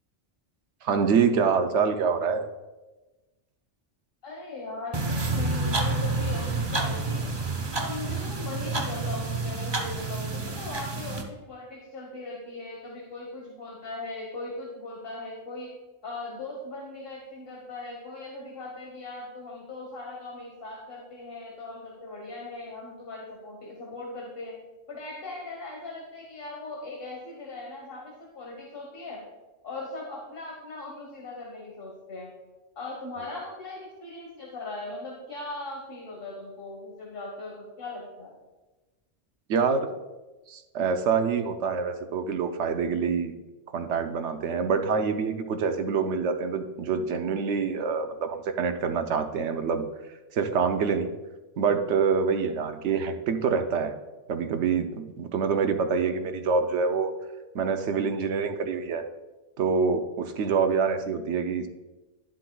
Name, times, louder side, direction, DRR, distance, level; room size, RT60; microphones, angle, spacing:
voice 1, 0.8-2.5 39.5-39.8 40.5-43.3 43.7-49.9 50.3-51.1 51.6-53.9 54.3-57.1 57.5-59.0 59.6-61.7, right 5 dB, 75° right, 7 dB, 1.0 m, -26 dB
voice 2, 4.2-7.3 7.7-15.7 16.0-24.5 24.9-29.2 29.6-32.3 32.7-38.3, left 2 dB, 50° left, -2 dB, 1.5 m, -39 dB
sound 1, 4.9-11.2, right 3 dB, 25° right, 0.6 m, -29 dB
11.5 x 7.6 x 2.3 m, 1.2 s
omnidirectional pair, 1.2 m